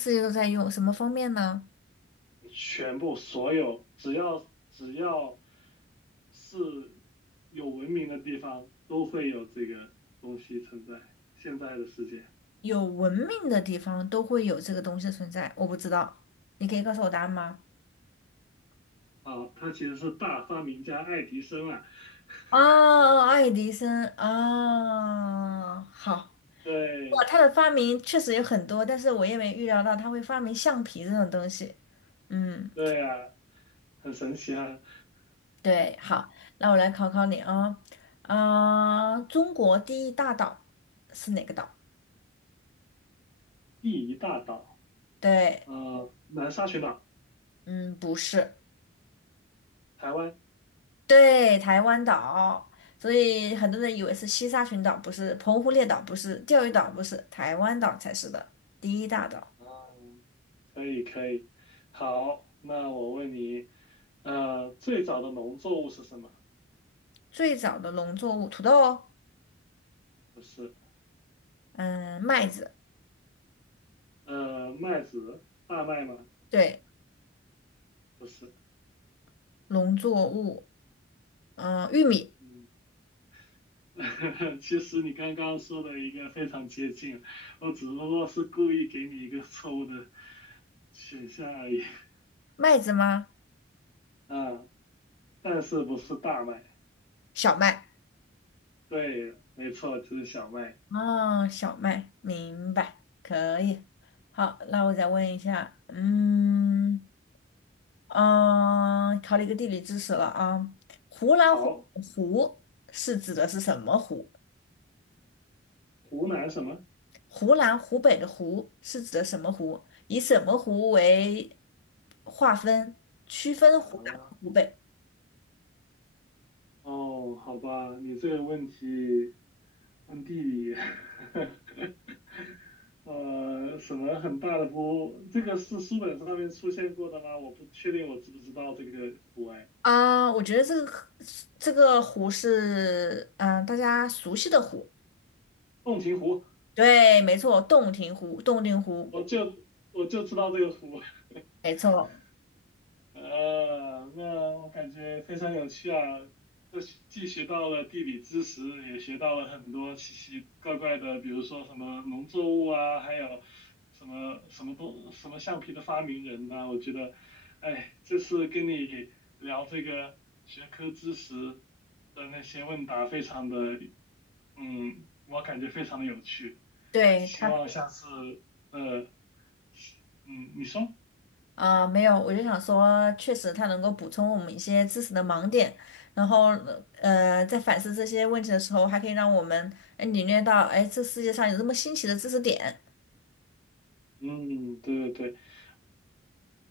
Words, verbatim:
次又在用什么封面呢？全部所有只要只要是有文明的地方，都会有这个东西存在。现在的世界，有文明的地方都会有这个东西存在，我不知道，你可以告诉我答案吗？啊，他其实是大发明家爱迪生啊。哦，爱迪生啊，好，哇，对，他的发明确实有很多，但是我也没预料到他会发明橡皮这种东西。嗯，对啊，很神奇啊。对，好，那我来考考你啊，啊、中国第一大岛是哪个岛？第一大岛，对，呃，南沙群岛，嗯，不是，台湾。对，台湾岛，所以很多人以为是西沙群岛，不是，澎湖列岛不是，钓鱼岛不是，台湾岛才是的，第一大岛。嗯，可以可以。好，那我问你，呃，最早的农作物是什么？最早的农作物，土豆，不是。嗯，麦子，呃，麦子，大麦吗？对，不是。农作物，嗯，玉米，嗯，其实你刚刚说的一个非常接近，我只不过是故意给你一个错误的选项而已。麦子吗？啊，但是不是大麦？小麦，对，没错，就是小麦。啊，小麦，明白，可以。好，那我再问一下，嗯。嗯，考了一个地理知识了啊。湖南湖好，湖是指的是什么湖？湖南什么？湖南湖北的湖是指的什么湖？以什么湖为划分区分湖南和啊，湖北？哦，好吧，你这个问题问地理，呃，什么很大的湖？这个是书本上面出现过的吗？我不确定我知不知道这个湖哎。啊，我觉得这个河这个湖是嗯、呃大家熟悉的湖。洞庭湖，对，没错，洞庭湖，洞庭湖，我就我就知道这个湖。没错。呃，那我感觉非常有趣啊，这既学到了地理知识，也学到了很多奇奇怪怪的，比如说什么农作物啊，还有什么什么东什么橡皮的发明人呐、我觉得，哎，这次跟你聊这个学科知识的那些问答，非常的，嗯，我感觉非常的有趣，对，希他。望下次，呃，嗯，你说。啊、没有，我就想说，确实它能够补充我们一些知识的盲点，然后呃，在反思这些问题的时候，还可以让我们哎领略到，哎，这世界上有这么新奇的知识点。嗯，对对对，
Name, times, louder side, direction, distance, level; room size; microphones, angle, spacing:
voice 1, 0.0-1.7 12.6-16.1 16.6-17.6 22.5-26.2 27.1-31.7 32.3-32.7 35.6-36.3 36.6-37.8 38.3-40.6 41.1-41.7 45.2-45.6 47.7-48.5 51.1-52.7 53.0-58.5 58.8-59.4 67.3-69.0 71.8-72.7 76.5-76.8 79.7-80.6 81.6-82.3 92.6-93.3 97.4-97.8 100.9-102.9 103.3-103.8 104.4-107.1 108.1-110.7 111.1-112.5 112.9-114.2 117.3-119.8 120.1-121.5 122.3-122.9 123.3-124.2 124.4-124.7 139.8-144.9 146.8-149.1 151.6-152.2 176.9-177.5 181.6-192.8, left 6 dB, 65° left, 0.3 m, -24 dB
voice 2, 2.5-4.4 4.7-5.3 6.3-7.0 7.5-9.9 10.2-11.1 11.4-12.3 19.2-22.6 26.6-27.2 32.8-33.3 34.0-35.0 43.8-44.7 45.7-47.0 50.0-50.3 59.6-60.2 60.7-63.6 64.2-66.3 70.4-70.7 74.3-75.4 75.7-76.2 78.2-78.5 83.3-83.4 83.9-90.6 90.9-92.0 94.3-94.6 95.4-96.6 98.9-100.7 111.5-111.8 116.1-116.8 124.1-124.3 126.8-129.3 130.1-131.9 132.3-139.6 145.8-146.5 149.1-149.5 149.9-151.4 151.7-151.9 153.1-156.3 156.7-163.7 164.0-169.1 169.4-170.1 170.5-171.6 172.2-173.9 174.6-176.5 177.2-178.4 178.7-179.1 179.8-179.9 180.3-180.9 194.2-195.8, left 2 dB, 30° left, 1.3 m, -34 dB
4.4 x 2.1 x 2.4 m
head